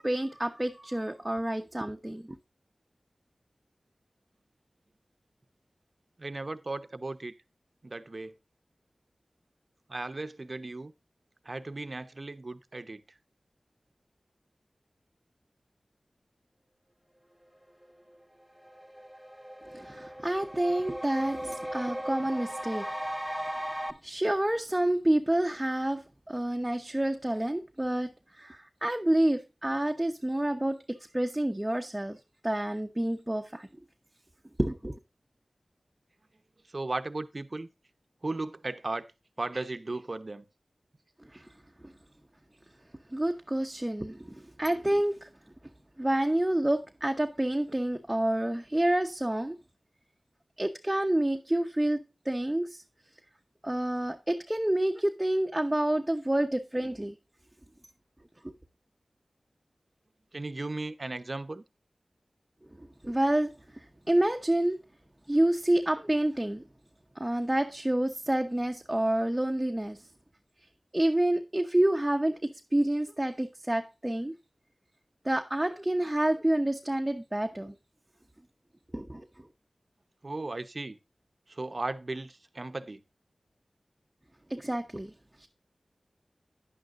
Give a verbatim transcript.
paint a picture, or write something. I never thought about it that way. I always figured you had to be naturally good at it. I think that's a common mistake. Sure, some people have a natural talent, but I believe art is more about expressing yourself than being perfect. So, what about people who look at art? What does it do for them? Good question. I think when you look at a painting or hear a song, it can make you feel things. Uh, it can make you think about the world differently. Can you give me an example? Well, imagine you see a painting uh, that shows sadness or loneliness. Even if you haven't experienced that exact thing, the art can help you understand it better. Oh, I see. So, art builds empathy. Exactly.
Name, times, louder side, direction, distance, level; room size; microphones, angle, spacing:
voice 1, 0.0-2.4 19.7-22.9 24.0-33.7 34.6-35.0 41.4-41.5 41.8-41.9 43.1-45.3 46.0-49.6 50.6-52.0 52.2-52.8 53.6-57.2 58.4-58.5 62.8-64.8 65.3-66.6 67.2-70.0 70.9-74.3 75.2-77.7 78.9-79.3 84.5-85.1 85.4-85.5, right 1 dB, 15° right, 1.0 m, -28 dB
voice 2, 6.2-7.4 7.8-8.3 9.9-10.9 11.4-13.2 36.7-37.7 38.2-39.0 39.4-40.5 41.3-41.4 60.3-61.6 80.2-81.0 81.5-83.0, right 2 dB, 50° right, 0.9 m, -36 dB
sound 1, 18.1-18.2 18.6-23.9, equal, ahead, 1.2 m, -37 dB
10.5 x 9.2 x 2.6 m
cardioid pair, 40°, 0 cm